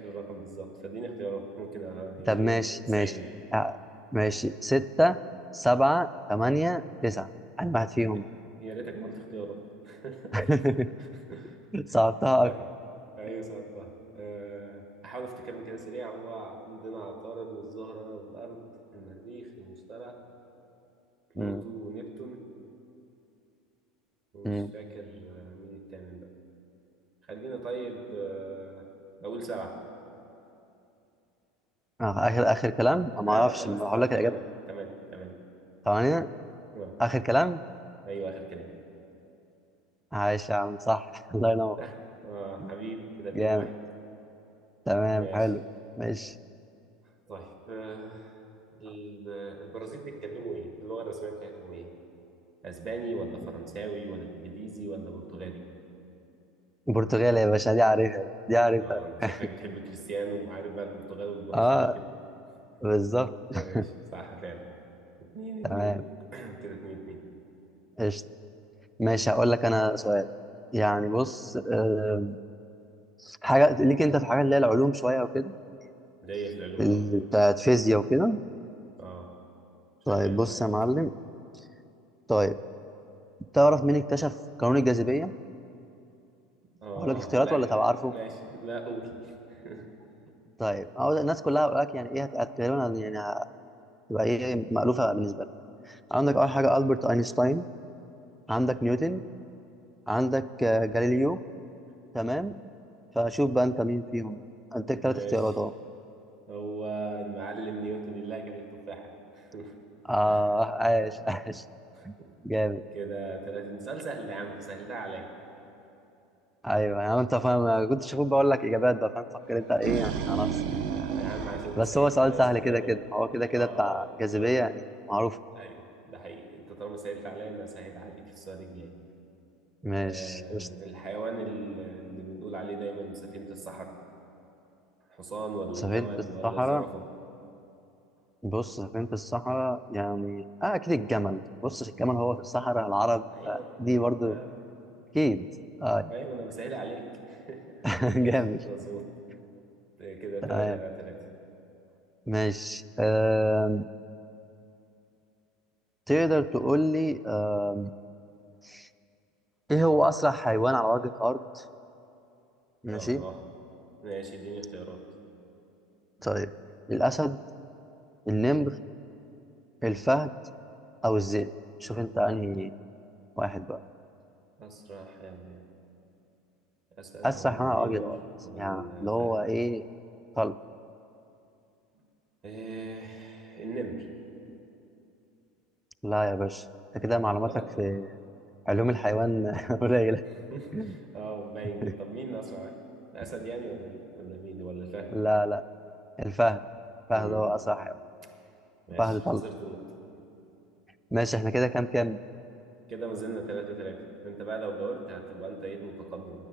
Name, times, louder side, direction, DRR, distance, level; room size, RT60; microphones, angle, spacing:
voice 1, 0.0-2.6 2.9-3.3 8.1-8.2 8.6-10.5 11.0-11.6 11.9-12.0 12.4-12.6 13.2-18.6 18.9-20.2 21.3-22.4 24.3-26.3 27.3-28.9 29.2-29.8 33.2-35.4 36.7-37.0 38.0-38.7 41.8-41.9 42.2-43.7 45.2-45.5 47.3-48.3 48.8-51.9 52.6-55.6 58.8-61.9 63.5-64.7 65.2-65.9 66.3-67.2 76.2-77.0 79.0-79.3 80.1-80.6 86.8-87.6 88.1-89.9 96.2-96.4 104.9-105.5 106.5-109.8 110.3-110.4 111.0-111.1 111.9-112.3 112.9-115.3 120.3-120.4 121.2-122.9 123.4-124.6 125.5-128.9 130.0-133.9 135.1-137.0 143.3-144.5 146.1-147.8 148.2-149.1 150.0-151.2 162.9-163.4 164.0-165.0 174.6-175.6 176.9-178.1 178.4-179.3 182.4-184.1 187.4-187.7 190.5-192.7 193.1-195.1 197.1-197.4 198.9-199.8 202.9-206.5, right 3 dB, 45° right, 3 dB, 1.5 m, -39 dB
voice 2, 2.3-3.1 3.5-3.8 4.1-5.2 5.5-7.3 7.6-8.2 10.3-10.9 11.7-12.5 21.4-21.6 24.4-24.7 32.0-34.4 35.9-36.3 37.0-37.6 40.1-41.8 42.6-42.7 43.3-43.7 44.9-45.6 46.0-46.3 56.9-59.4 61.5-62.0 62.8-63.9 65.6-66.0 68.0-68.2 69.0-70.3 70.7-72.4 73.2-75.6 76.8-78.4 80.1-81.1 82.3-82.6 83.5-85.3 87.0-88.1 90.6-93.5 94.1-95.5 95.9-97.7 98.5-99.2 100.1-101.4 102.1-102.6 103.2-104.4 104.7-105.7 110.1-111.6 112.0-112.1 112.4-112.8 116.6-120.5 121.8-124.8 125.1-125.4 129.8-130.7 135.8-136.1 136.4-136.8 138.4-144.4 145.1-145.5 145.8-146.1 147.8-148.6 150.5-150.8 152.3-153.8 156.1-157.9 158.6-158.9 159.7-161.6 162.8-163.2 166.2-166.5 166.9-167.4 168.3-168.7 169.8-170.3 171.0-171.5 171.8-172.7 173.4-173.8 177.2-178.2 178.6-179.8 180.4-180.6 186.0-186.6 186.9-187.5 187.8-188.1 188.7-190.2 190.7-191.0 191.8-191.9 195.1-195.6 196.2-196.6 197.1-197.9 199.0-199.4 201.1-202.2, equal, ahead, 14 dB, 0.3 m, -26 dB
sound 1, 119.5-122.7, right 7 dB, 65° right, 0.7 m, -31 dB
9.8 x 9.6 x 7.9 m, 2.7 s
supercardioid pair, 130°, 0 cm